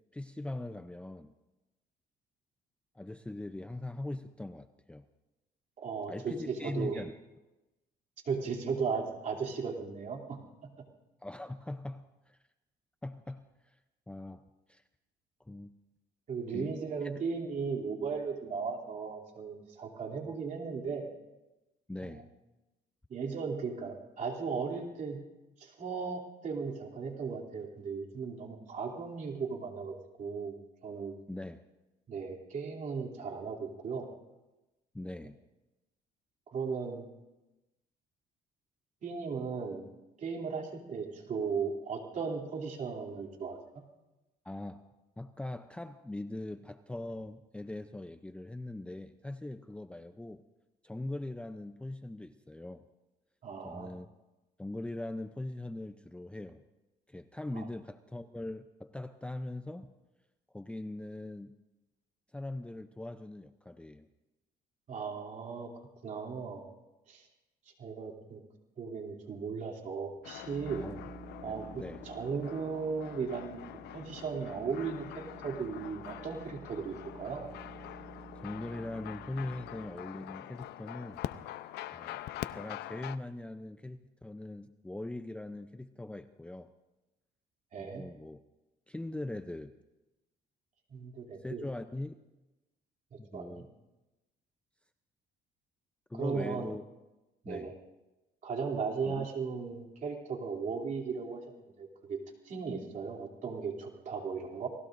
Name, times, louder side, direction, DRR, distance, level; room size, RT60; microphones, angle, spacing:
voice 1, 0.1-1.3 2.9-5.1 6.1-7.1 11.2-12.4 13.0-13.8 14.1-14.4 14.7-14.8 15.5-15.7 16.5-16.7 17.0-17.2 21.9-22.3 31.3-31.6 34.9-35.4 44.4-44.8 45.2-50.4 50.8-52.8 53.6-54.1 54.6-56.6 57.1-59.9 60.5-61.5 62.3-64.1 70.8-71.0 71.5-72.0 78.4-81.2 81.9-82.2 82.5-86.7 87.8-88.4 88.9-89.7 91.4-92.2 93.2-93.7 96.1-96.8 97.5-97.7 99.0-99.3, left 2 dB, 5° left, 8 dB, 0.6 m, -41 dB
voice 2, 5.8-7.0 8.2-10.4 16.3-21.1 22.0-22.2 23.1-25.2 25.6-30.6 30.8-31.1 32.1-34.1 36.5-37.1 39.0-39.8 40.2-43.8 53.4-53.9 57.5-57.7 64.9-65.7 66.0-66.6 67.1-67.3 67.8-68.4 68.8-70.8 71.4-73.6 73.9-77.5 87.7-88.1 90.9-91.6 93.1-93.6 96.2-96.7 97.4-97.7 98.4-102.2 102.4-104.7, right 5 dB, 50° right, 1 dB, 2.9 m, -36 dB
sound 1, 70.2-83.2, left 14 dB, 75° left, 0.6 m, -45 dB
sound 2, 70.2-80.1, right 5 dB, 20° right, 1.8 m, -51 dB
29.5 x 19.0 x 2.6 m, 1.0 s
cardioid pair, 110°, 17 cm